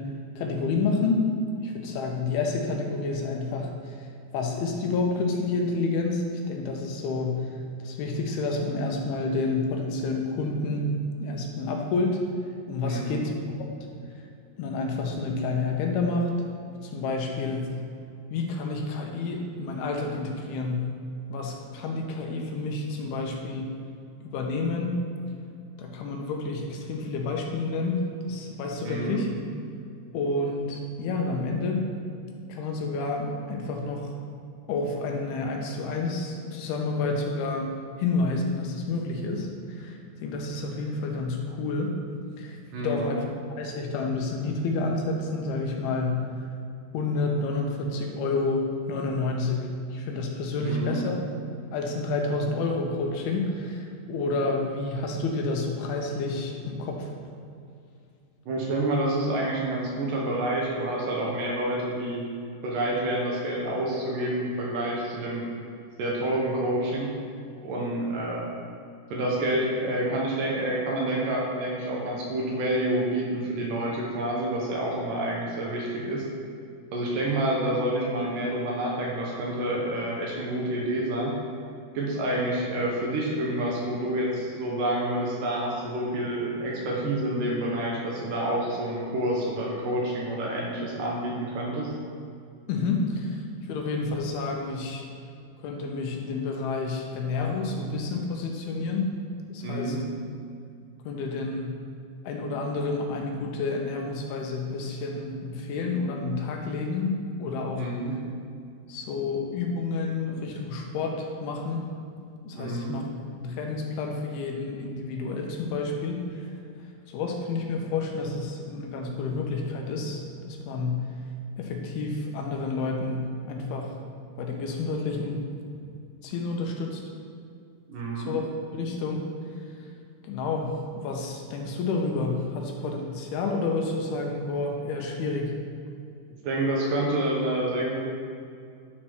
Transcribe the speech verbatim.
Kategorien machen. Ich würde sagen, die erste Kategorie ist einfach: Was ist überhaupt künstliche Intelligenz? Ich denke, das ist so das Wichtigste, dass man erst mal den potenziellen Kunden erst mal abholt. Um was Mhm. geht's überhaupt? Und dann einfach so 'ne kleine Agenda macht. Zum Beispiel: Wie kann ich K I in meinen Alltag integrieren? Was kann die K I für mich zum Beispiel übernehmen? Da kann man wirklich extrem viele Beispiele nennen, das weißt du, denke ich. Mhm. Und ja, und am Ende kann man sogar einfach noch auf eine Eins-zu-eins Zusammenarbeit sogar hinweisen, dass das möglich ist. Ich denke, das ist auf jeden Fall ganz cool. Ich würde auch Mhm. einfach preislich da 'n bisschen niedriger ansetzen, sage ich mal hundertneunundvierzig Euro neunundneunzig. Ich finde das persönlich Mhm. besser als 'n dreitausend Euro Coaching. Oder wie hast du dir das so preislich im Kopf? Ja, ich denke mal, das ist eigentlich 'n ganz guter Bereich. Du hast halt auch mehr Leute, die bereit wären, das Geld auszugeben im Vergleich zu dem sehr teuren Coaching. Und, äh, für das Geld, äh, kann ich denk äh, kann man denke denke ich, auch ganz gut Value bieten für die Leute quasi, was ja auch immer eigentlich sehr wichtig ist. Also, ich denke mal, da sollte ich mal mehr drüber nachdenken. Das könnte, äh, echt 'ne gute Idee sein. Gibt's eigentlich, äh, für dich irgendwas, wo du jetzt so sagen würdest, da hast du so viel Expertise in dem Bereich, dass du da auch so 'n Kurs oder 'n Coaching oder Ähnliches anbieten könntest? Mhm. Ich würde auf jeden Fall sagen, ich könnte mich in dem Bereich Ernährung so 'n bisschen positionieren. Das heißt, Mhm. könnte den einen oder anderen eine gute Ernährungsweise 'n bisschen empfehlen oder an den Tag legen oder auch Mhm. so Übungen Richtung Sport machen. Das heißt, ich Mhm. mache 'n Trainingsplan für jeden individuell zum Beispiel. So was könnte ich mir vorstellen, dass es 'ne ganz gute Möglichkeit ist, dass man effektiv anderen Leuten einfach bei den gesundheitlichen Zielen unterstützt. So was Mhm. in die Richtung. Genau. Was denkst du darüber? Hat es Potenzial oder würdest du sagen: „Boah, eher schwierig?“ Ich denke, das könnte 'ne sehr gu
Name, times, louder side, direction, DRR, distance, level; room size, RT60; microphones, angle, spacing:
voice 1, 0.4-1.3 1.6-4.1 4.3-10.9 11.2-12.2 12.7-13.3 14.2-14.3 14.6-16.3 16.8-17.8 18.3-20.9 21.3-23.8 24.2-25.0 25.8-29.3 30.1-31.9 32.5-34.1 34.7-37.7 38.0-42.0 42.4-46.3 46.9-51.2 51.7-57.1 92.7-93.4 93.7-95.0 95.6-99.1 99.5-100.1 101.0-101.8 102.2-107.9 108.9-111.9 112.5-113.0 113.4-116.5 117.1-121.1 121.6-124.0 124.4-125.5 126.2-127.0 128.2-128.4 128.7-129.3 130.2-135.6, left 3 dB, 85° left, 2 dB, 2.7 m, -29 dB
voice 2, 12.8-13.2 28.8-29.2 42.7-43.2 50.6-51.0 58.5-62.2 62.6-65.4 66.0-67.1 67.6-68.5 69.1-76.3 76.9-81.3 81.9-91.9 99.6-100.0 107.8-108.1 112.5-113.0 127.9-128.3 136.4-138.0, right 1 dB, 70° right, -3 dB, 2.4 m, -28 dB
10.5 x 4.3 x 4.5 m, 2.4 s
omnidirectional pair, 4.4 m